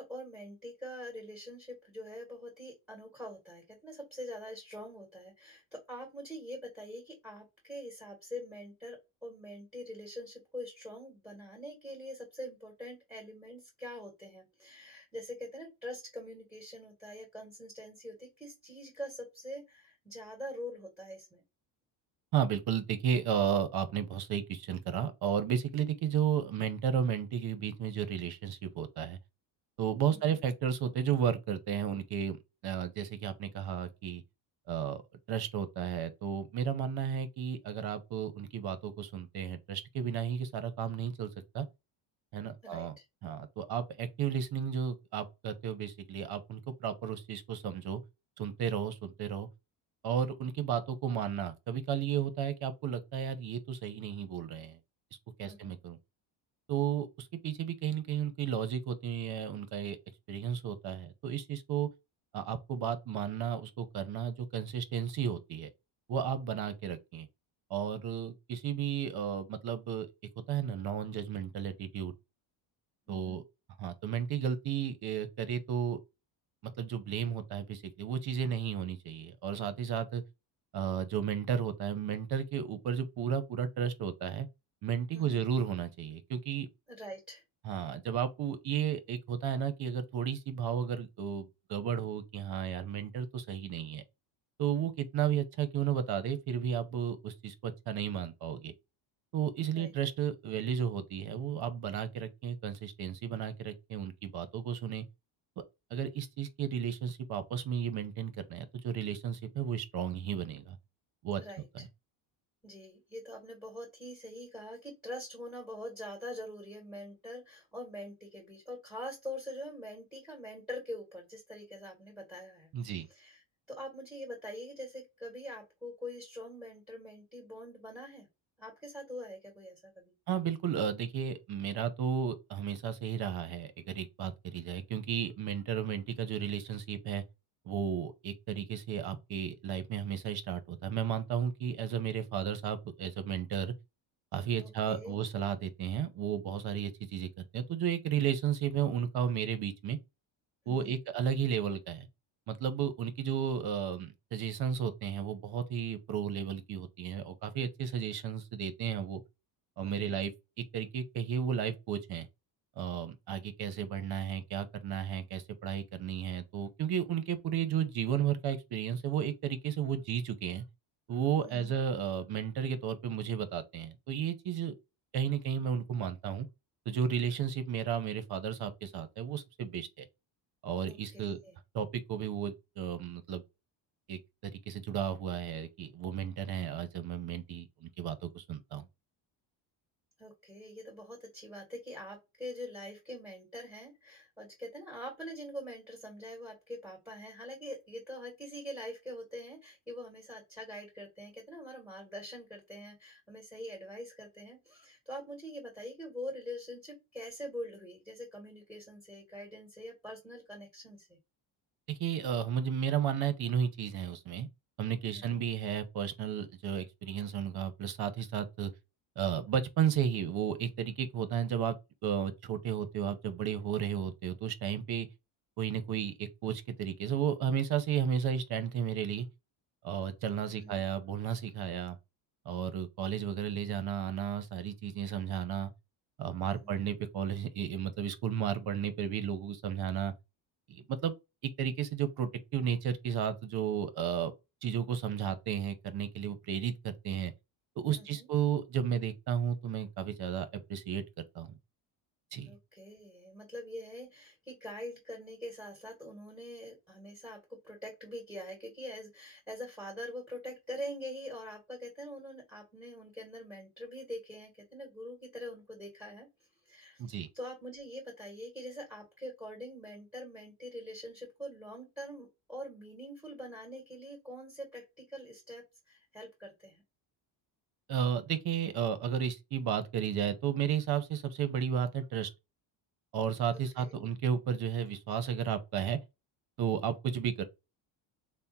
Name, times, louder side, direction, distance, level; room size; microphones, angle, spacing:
voice 1, 0.0-21.4 30.1-30.4 42.6-43.0 55.4-55.8 73.1-73.4 85.1-85.4 86.9-87.4 99.7-99.9 111.4-111.9 112.6-122.7 123.1-123.4 123.7-128.3 128.6-130.1 144.6-145.2 150.6-151.0 159.8-160.1 171.4-171.8 180.8-181.6 190.2-211.2 215.1-215.4 230.4-230.8 236.4-236.8 247.9-248.3 252.4-266.3 266.7-267.0 267.3-276.8 283.5-284.0, equal, ahead, 2.3 m, -44 dB
voice 2, 22.3-29.2 29.8-32.4 32.6-34.2 34.7-35.0 35.3-41.7 42.3-43.0 43.2-48.0 48.4-49.5 50.0-54.8 55.4-56.0 56.7-60.0 60.3-61.9 62.3-65.7 66.1-67.3 67.7-70.1 70.5-72.1 73.1-73.4 73.8-76.0 76.6-80.2 80.7-84.5 84.8-86.7 87.6-94.0 94.6-98.7 99.3-105.1 105.6-105.7 105.9-110.8 111.2-111.4 111.7-111.8 122.7-123.1 130.3-137.2 137.7-143.7 144.3-150.0 150.7-152.1 152.5-159.2 159.8-160.3 160.6-162.3 162.8-170.6 171.1-174.7 175.1-176.5 176.9-180.1 180.6-181.4 181.7-183.4 184.1-188.9 211.9-214.5 214.8-218.7 219.2-221.8 222.0-225.1 225.6-229.3 229.8-232.0 232.5-235.7 236.2-240.1 240.7-241.1 241.4-244.3 244.6-247.3 247.8-251.0 251.3-251.5 252.3-252.5 267.0-267.3 277.9-282.3 283.1-286.0 286.6-287.4, right 8 dB, 50° right, 0.8 m, -33 dB
3.4 x 2.2 x 4.1 m
cardioid pair, 120°, 49 cm